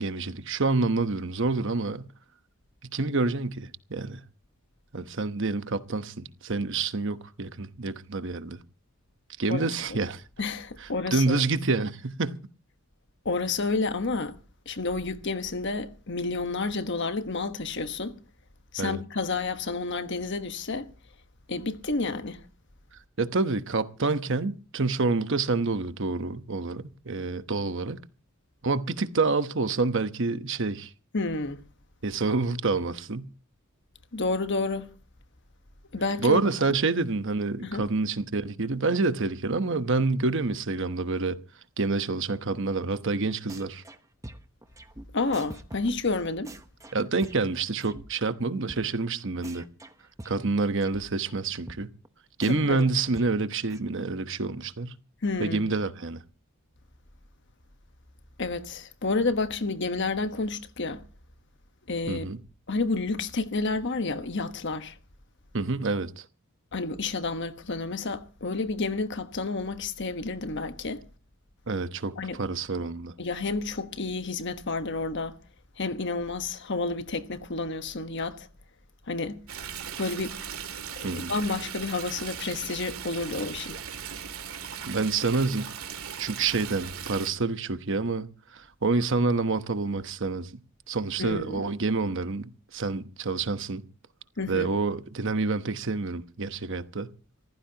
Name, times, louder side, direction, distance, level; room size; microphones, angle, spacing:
voice 1, 0.0-2.1 2.9-4.2 4.9-8.6 9.4-10.2 10.8-12.4 18.8-19.0 23.2-28.0 28.6-30.9 32.0-33.3 36.2-41.4 41.8-43.8 46.9-49.6 50.2-51.9 52.4-54.9 55.4-56.2 62.1-62.4 65.5-66.2 71.7-73.1 81.0-81.3 84.9-85.7 86.2-90.5 90.9-93.8 94.5-97.1, right 3 dB, 60° right, 1.0 m, -28 dB
voice 2, 9.5-10.0 10.4-11.4 13.2-14.4 14.7-18.2 18.7-20.9 21.5-22.4 31.1-31.6 34.1-34.9 35.9-36.4 37.6-37.8 45.1-46.5 52.5-52.9 55.2-55.7 58.4-61.0 61.9-62.3 62.7-64.9 66.7-71.0 72.2-72.4 73.2-75.4 75.8-78.5 79.1-79.4 80.0-80.4 81.0-83.8 91.2-91.6 94.4-94.7, left 3 dB, 55° left, 1.2 m, -30 dB
sound 1, 43.5-44.0 44.2-48.0 48.3-48.4 48.7-48.8 49.1-49.2 49.4-51.0 51.3-51.4 51.7-51.8 52.0-52.1 52.4-53.8, right 1 dB, 15° right, 0.9 m, -45 dB
Stream, 79.5-87.3, right 8 dB, 80° right, 2.2 m, -38 dB
26.5 x 15.0 x 2.9 m
head